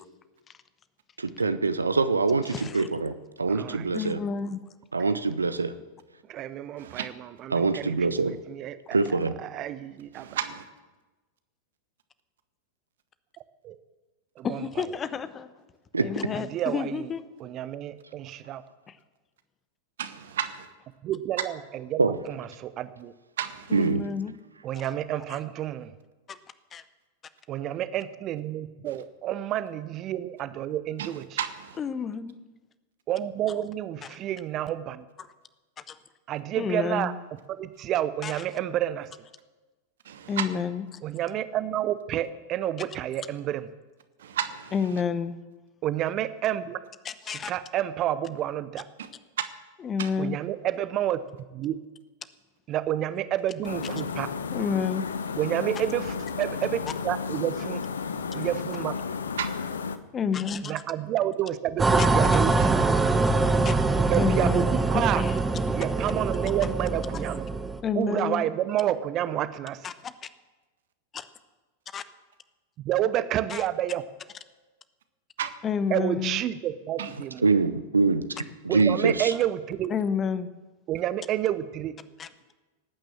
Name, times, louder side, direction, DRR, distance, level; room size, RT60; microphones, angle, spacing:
voice 1, 1.2-4.2 4.9-5.7 7.5-8.4 8.9-9.3 15.9-16.1 22.0-22.2 23.7-24.1 77.4-78.3 78.6-79.3, right 4 dB, 80° right, 12 dB, 0.7 m, -24 dB
voice 2, 2.5-2.9 3.9-4.6 14.4-15.5 16.0-17.2 18.9-19.0 23.7-24.3 25.2-25.4 26.3-26.4 26.7-26.8 31.8-32.3 35.2-35.3 35.9-36.0 36.6-37.1 38.2-38.4 40.3-41.0 44.7-45.4 47.0-47.5 49.8-50.4 54.5-55.1 60.1-60.7 62.0-62.4 63.6-63.8 64.2-65.3 67.8-68.5 69.8-70.1 71.1-71.3 71.9-72.0 73.5-73.6 75.6-76.4 79.9-80.5 82.2-82.3, left 6 dB, 25° left, 14 dB, 0.9 m, -30 dB
voice 3, 3.5-3.9 6.3-10.3 13.6-13.8 14.4-14.9 16.4-17.1 17.4-18.6 21.0-23.1 24.6-25.9 27.5-31.4 33.1-35.0 36.3-37.1 37.6-39.1 41.0-43.7 45.8-46.8 47.5-48.9 50.2-51.2 51.5-51.8 52.7-54.3 55.4-57.8 58.3-58.9 60.6-62.7 64.0-65.2 65.7-67.5 67.9-69.8 72.8-74.0 75.9-77.4 78.7-79.9 80.9-82.0, right 12 dB, 35° right, 14 dB, 0.7 m, -29 dB
voice 4, 10.1-10.6 20.0-20.7 23.4-23.7 31.0-31.1 31.4-31.8 40.0-40.5 44.2-44.7 50.0-50.1 59.4-59.7 75.4-75.5 77.0-77.1, right 9 dB, 60° right, 10 dB, 1.2 m, -32 dB
Room Tone - Empty room with AC & desktop computer running, 53.6-60.0, left 5 dB, 70° left, 0.9 m, -33 dB
sound 1, 61.8-67.8, right 3 dB, 10° right, 1.2 m, -23 dB
18.5 x 9.1 x 7.3 m, 1.2 s
figure-of-eight pair, 90°, 0 cm